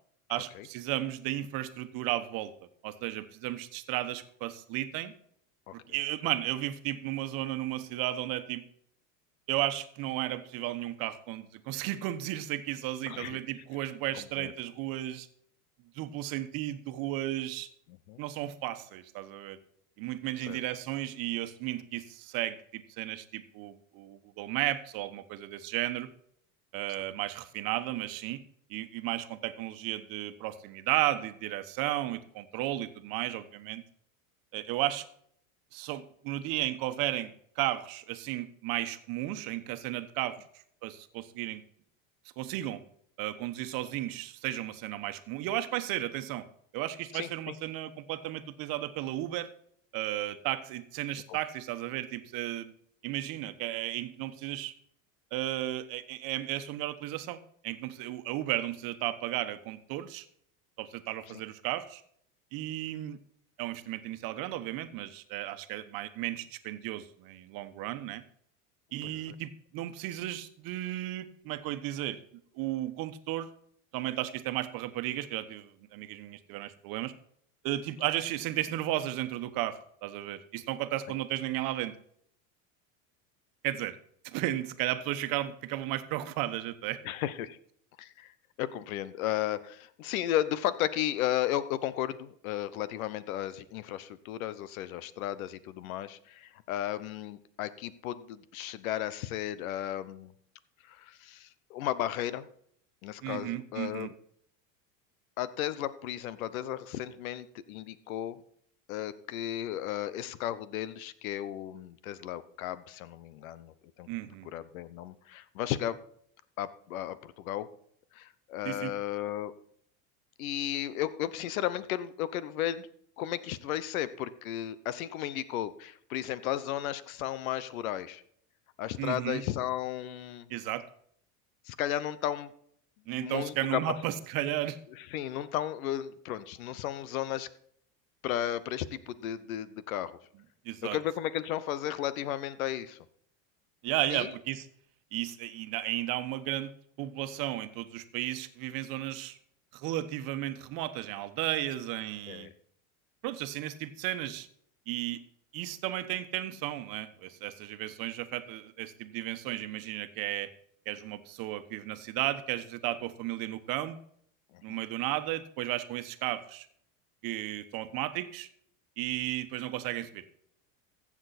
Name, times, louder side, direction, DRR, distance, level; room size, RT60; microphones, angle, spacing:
voice 1, 0.3-2.5 2.8-5.1 5.7-8.6 9.5-15.3 15.9-17.7 18.2-19.6 20.0-26.1 26.7-28.4 28.7-33.8 34.5-35.1 35.7-40.4 40.8-41.6 42.4-42.8 43.2-46.4 46.7-49.5 49.9-52.7 53.0-54.7 55.3-60.3 60.8-62.0 62.5-63.2 63.6-68.2 68.9-72.2 72.5-73.5 73.9-77.1 77.6-81.9 83.6-83.9 84.2-87.0 103.2-104.1 114.1-114.5 118.6-118.9 129.0-129.4 130.5-130.8 133.1-134.8 140.6-141.0 143.8-144.7 145.1-149.4 149.7-152.5 153.2-154.5 154.9-155.2 155.5-160.5 160.9-164.0 164.6-166.7 167.2-168.5 169.0-170.2, right 15 dB, 55° right, 11 dB, 1.2 m, -34 dB
voice 2, 13.1-13.4 14.2-14.5 17.9-18.2 20.5-20.6 47.1-47.5 51.3-51.4 61.3-61.4 69.0-69.3 87.0-87.6 88.0-88.3 88.6-100.3 100.9-102.5 103.0-104.1 105.4-108.4 108.9-114.1 114.5-116.0 116.6-117.7 118.1-119.5 120.4-122.9 123.2-128.2 128.8-130.5 131.7-132.5 133.2-133.8 135.0-137.5 138.2-140.2 140.9-143.0 144.1-144.3 152.3-152.5 164.5-164.8, left 12 dB, 80° left, 16 dB, 1.0 m, -34 dB
15.0 x 7.3 x 4.2 m, 0.65 s
supercardioid pair, 105°, 41 cm